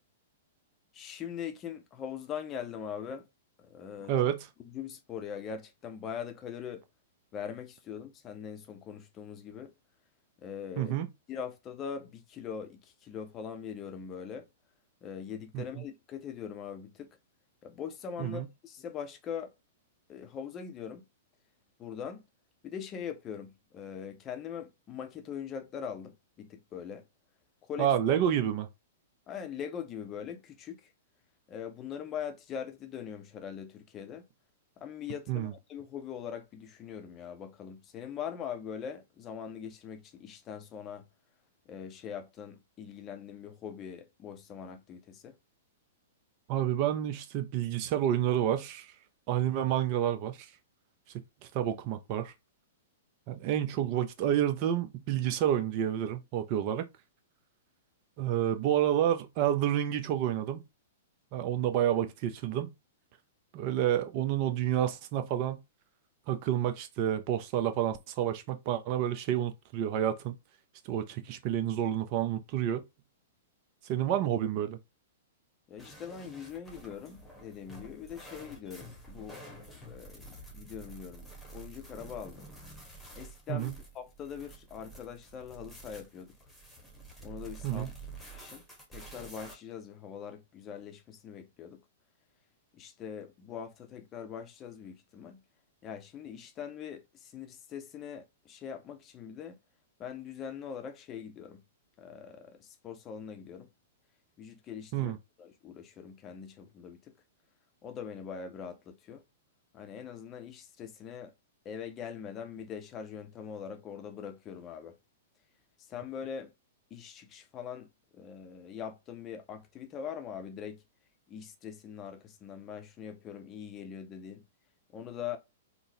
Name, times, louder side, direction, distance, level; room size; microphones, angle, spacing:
voice 1, 0.9-3.3 3.6-4.1 4.6-6.8 7.3-9.7 10.4-11.0 11.3-14.5 15.0-17.1 17.6-19.5 20.1-21.0 21.8-22.2 22.6-27.0 27.6-27.9 29.3-30.9 31.5-34.2 34.8-41.0 41.7-45.3 75.7-79.4 79.7-82.5 83.1-83.7 83.9-86.4 87.2-87.9 88.3-88.6 88.9-91.8 92.7-95.4 95.8-99.6 100.0-101.6 102.0-103.7 104.4-105.1 105.4-107.1 107.8-109.2 109.7-111.3 111.6-114.9 115.8-116.5 116.9-117.9 118.1-120.8 121.3-124.4 124.9-125.4, left 7 dB, 30° left, 0.6 m, -42 dB
voice 2, 4.1-4.4 10.8-11.1 15.5-15.6 18.2-18.5 27.8-28.7 35.3-35.5 46.5-48.9 49.3-50.5 51.5-52.3 53.3-56.9 58.2-60.6 61.3-62.7 63.5-65.6 66.3-70.4 70.9-72.8 73.9-74.8 83.5-83.7 87.6-87.9 104.9-105.2, right 11 dB, 40° right, 0.5 m, -29 dB
sound 1, 75.8-89.5, right 2 dB, ahead, 1.1 m, -49 dB
3.7 x 2.1 x 2.7 m
figure-of-eight pair, 105°, 0 cm